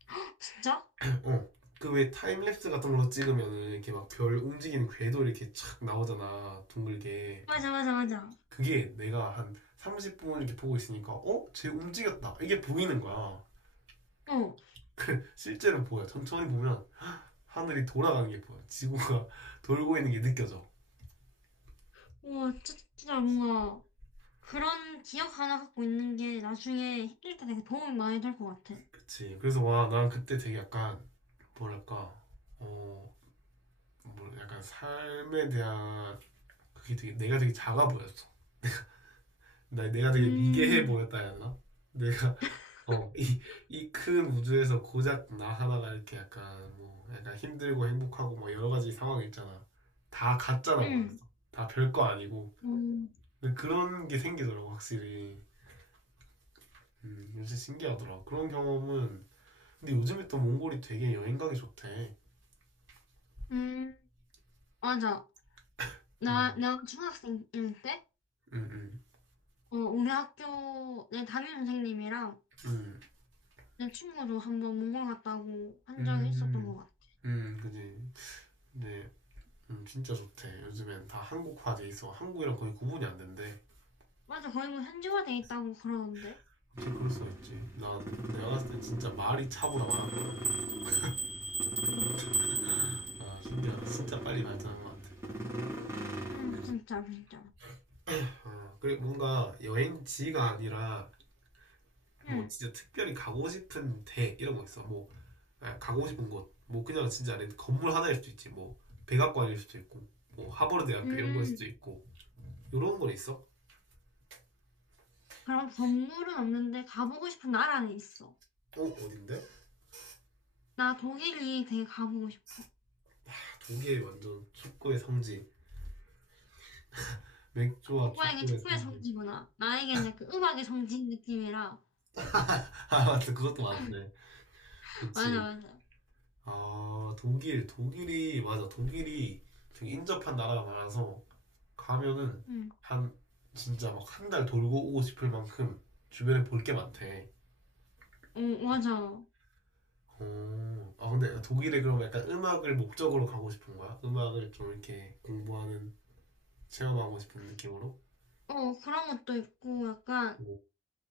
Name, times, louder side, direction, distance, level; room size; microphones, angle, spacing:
voice 1, 0.1-0.9 7.5-8.4 14.3-14.5 21.9-23.8 24.4-28.8 40.2-41.0 42.4-43.0 43.5-43.6 50.8-51.1 52.6-53.1 63.5-64.0 64.8-65.2 66.2-68.0 69.7-72.4 73.8-76.8 84.3-86.4 91.8-92.1 96.3-97.5 102.2-102.5 111.0-111.6 115.5-118.3 120.8-122.4 128.0-131.8 133.7-133.9 134.8-135.8 142.5-142.7 148.3-149.3 158.5-160.4, left 6 dB, 70° left, 0.3 m, -34 dB
voice 2, 1.0-1.5 1.8-7.4 8.6-9.5 9.8-13.4 15.0-20.6 29.1-31.0 31.6-32.2 32.6-33.1 34.0-36.2 36.8-38.3 38.6-39.2 39.4-41.6 41.9-42.6 42.9-49.6 50.1-51.0 51.5-52.5 53.4-55.4 55.7-55.8 57.0-62.1 65.8-66.0 66.3-66.4 68.5-69.0 72.6-73.0 76.0-76.7 77.2-78.4 78.7-79.1 79.7-83.6 86.2-86.3 86.8-90.5 90.8-91.1 92.2-95.1 96.5-96.6 97.6-97.8 98.1-101.1 102.3-105.2 105.6-106.4 106.7-108.7 109.1-110.0 110.3-112.0 112.4-113.4 114.3-114.4 115.3-115.4 118.7-119.6 119.9-120.1 122.5-122.6 123.3-125.4 126.5-128.1 128.4-128.9 129.9-130.0 132.1-135.4 136.4-139.4 139.7-141.2 141.8-142.4 142.8-143.1 143.5-145.8 146.1-147.2 150.1-155.9 156.7-157.9 160.4-160.5, right 2 dB, 75° right, 0.9 m, -34 dB
sound 1, 86.8-96.7, right 1 dB, 15° right, 0.5 m, -41 dB
sound 2, 89.6-93.6, right 3 dB, 30° right, 1.3 m, -34 dB
2.8 x 2.0 x 2.8 m
head